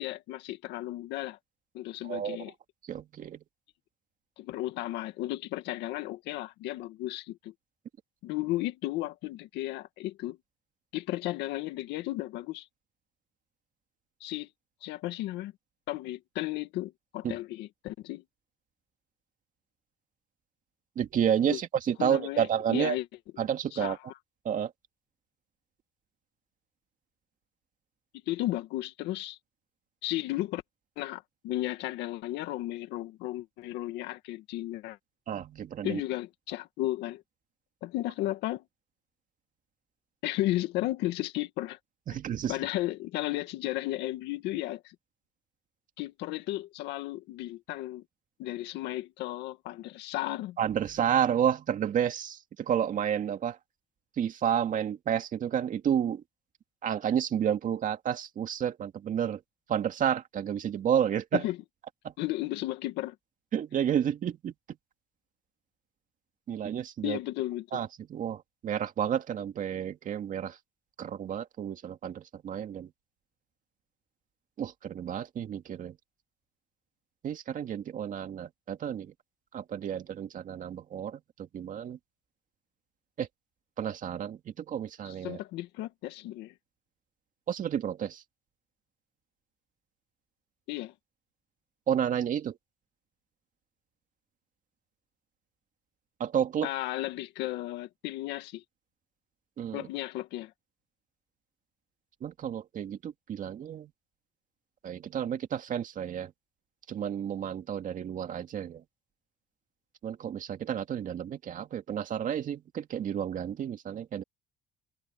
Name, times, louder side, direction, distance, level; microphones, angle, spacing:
voice 1, 0.0-1.4 1.7-2.5 4.4-7.5 8.2-10.4 10.9-12.7 14.2-14.5 14.8-15.5 15.9-18.2 21.5-21.6 22.0-23.1 23.7-24.1 28.3-29.4 30.0-30.6 31.0-35.0 35.8-37.2 37.8-38.6 40.2-41.8 42.5-45.0 46.0-48.0 48.4-50.6 61.3-61.6 62.2-63.2 67.0-67.8 85.0-86.5 90.7-90.9 96.6-98.6 99.7-100.5, left 16 dB, 90° left, 2.1 m, -34 dB
voice 2, 2.0-2.4 2.9-3.4 17.2-17.3 21.0-23.0 23.4-24.0 24.4-24.7 35.3-36.0 42.1-42.6 50.6-53.6 54.2-56.2 56.8-59.4 59.7-61.4 62.0-62.1 63.5-64.5 66.5-67.2 67.7-70.6 71.0-72.9 74.6-76.0 77.2-79.1 79.5-82.0 83.2-83.3 83.8-85.4 87.5-88.2 91.9-92.6 96.2-96.7 99.6-99.9 102.2-103.9 104.8-106.3 106.9-108.8 110.0-114.2, right 9 dB, 50° right, 2.1 m, -31 dB
cardioid pair, 110°, 17 cm